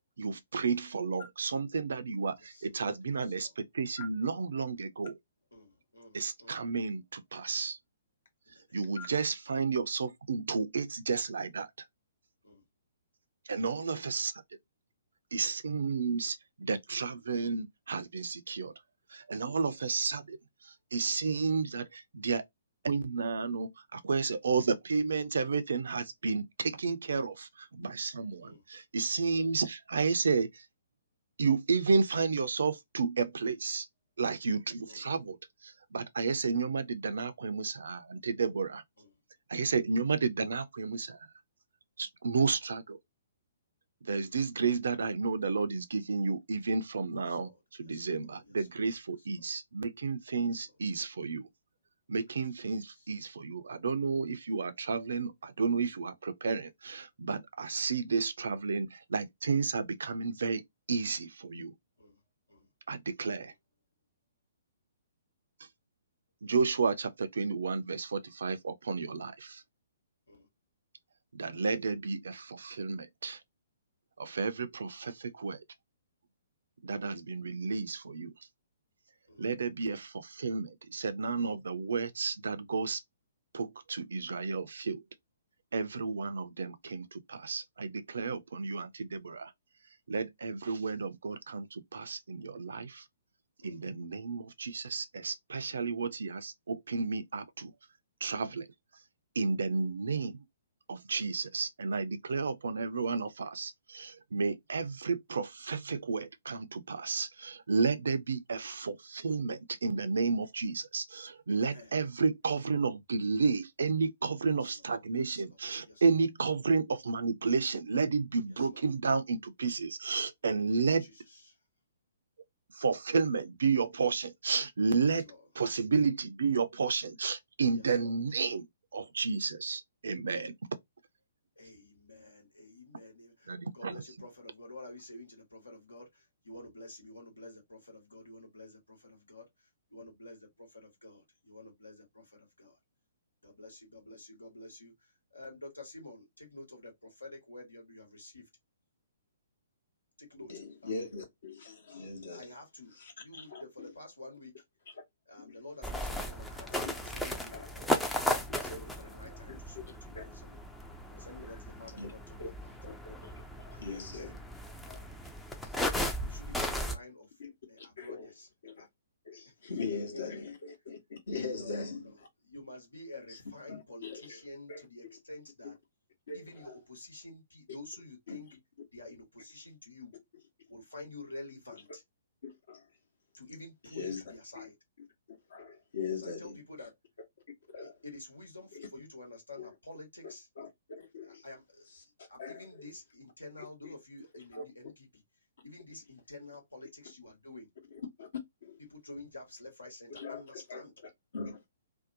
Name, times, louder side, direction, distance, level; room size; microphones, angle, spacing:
voice 1, 0.2-5.2 6.1-7.8 8.7-11.7 13.5-14.4 15.3-18.7 19.1-22.4 22.8-30.7 31.4-33.9 34.2-35.4 35.6-38.8 39.5-41.2 42.0-43.0 44.0-51.5 52.1-60.6 60.9-61.7 62.9-63.5 66.4-69.6 71.3-73.4 74.2-75.6 76.8-78.3 79.4-83.0 83.5-85.0 85.7-89.5 90.1-93.0 93.6-97.7 98.2-98.7 99.4-100.4 100.9-121.1 122.7-125.2 125.5-128.6 128.9-130.6 133.5-134.0, right 4 dB, 65° right, 0.4 m, -32 dB
voice 2, 2.4-2.8 3.2-3.5 5.5-6.6 8.5-9.1 12.4-12.6 28.4-28.6 34.9-35.0 39.0-39.1 47.3-48.7 50.5-50.6 52.9-53.0 62.0-62.2 62.5-62.7 63.4-63.5 70.3-70.5 79.3-79.4 93.6-93.9 111.5-112.0 114.6-114.7 115.2-115.6 115.8-116.0 118.4-118.8 120.6-121.6 125.0-125.4 127.7-128.1 131.6-139.5 139.9-142.8 143.4-144.9 145.3-148.4 150.2-150.5 150.8-151.0 152.3-154.5 155.3-160.6 161.1-162.2 162.6-162.7 163.7-164.0 166.2-167.3 167.7-168.5 169.7-170.0 170.3-170.4 171.4-172.2 172.4-175.7 176.3-178.5 178.9-180.1 180.7-182.0 183.4-184.7 186.0-186.9 187.8-190.5 191.2-192.0 192.3-195.1 195.6-197.7 198.9-200.9, left 2 dB, 80° left, 1.3 m, -50 dB
voice 3, 150.5-152.5 152.9-153.9 155.5-155.6 157.5-157.7 158.5-158.9 159.3-160.2 162.0-162.1 162.4-162.5 162.8-164.4 164.9-165.1 165.6-165.7 167.4-167.5 167.8-168.3 168.6-168.9 169.2-172.2 173.3-173.4 173.7-174.8 176.3-176.7 178.3-178.4 182.4-182.8 183.8-184.7 185.3-186.6 187.7-188.0 188.7-188.9 189.6-189.7 190.2-191.5 191.9-192.0 192.4-192.7 193.8-193.9 194.5-194.6 197.9-198.3 198.6-198.8 200.1-200.8 201.3-201.7, left 4 dB, 60° left, 1.0 m, -42 dB
sound 1, 155.8-167.0, left 1 dB, 5° left, 0.4 m, -36 dB
2.7 x 2.1 x 2.5 m
figure-of-eight pair, 125°, 0 cm